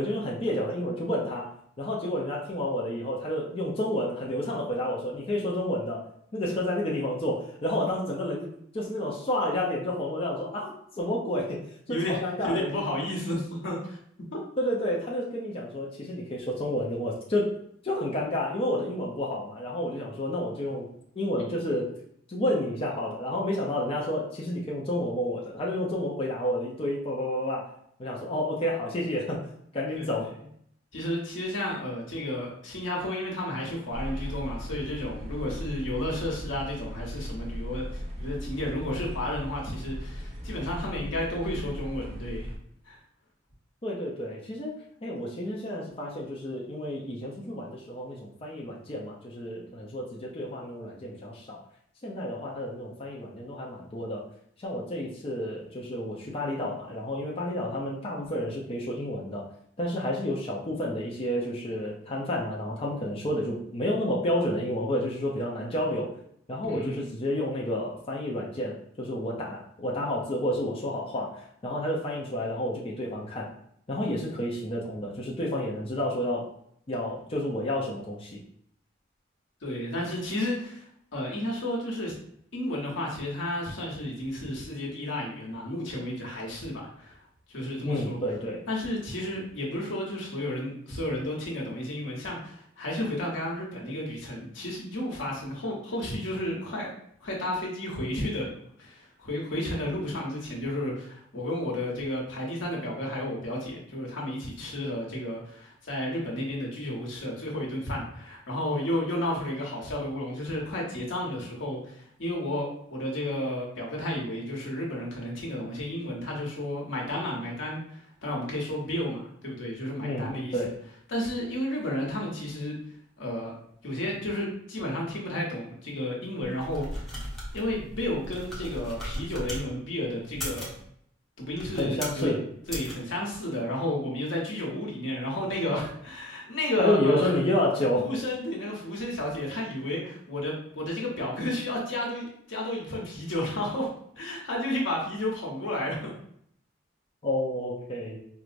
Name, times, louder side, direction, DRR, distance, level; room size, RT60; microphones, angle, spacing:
voice 1, 0.0-1.5 1.8-6.0 6.3-11.6 11.9-12.8 14.6-17.5 17.8-20.9 21.2-21.9 22.3-27.7 28.0-29.4 29.7-30.3 43.8-51.6 52.0-54.3 54.6-59.5 59.8-66.1 66.5-73.5 73.9-76.4 76.9-78.4 87.8-88.6 120.0-120.7 131.8-132.4 136.8-138.1 147.2-148.2, left 1 dB, 30° left, -3 dB, 0.5 m, -30 dB
voice 2, 11.9-14.0 14.3-14.4 30.0-30.2 30.9-42.5 42.9-43.0 66.7-67.0 79.6-80.8 81.1-82.1 82.5-87.1 87.5-88.2 88.7-96.9 97.2-98.5 98.8-117.8 118.2-120.5 121.1-122.7 123.2-123.5 123.8-127.0 127.5-130.7 131.4-132.3 132.7-137.3 138.0-143.9 144.2-146.1, left 1 dB, 80° left, -2 dB, 1.0 m, -32 dB
sound 1, 33.9-42.6, equal, 30° right, 0.7 m, -37 dB
sound 2, 126.4-129.6 130.2-130.8 131.5-132.3 132.7-132.9, equal, ahead, 0.8 m, -37 dB
4.5 x 2.0 x 2.5 m, 0.67 s
head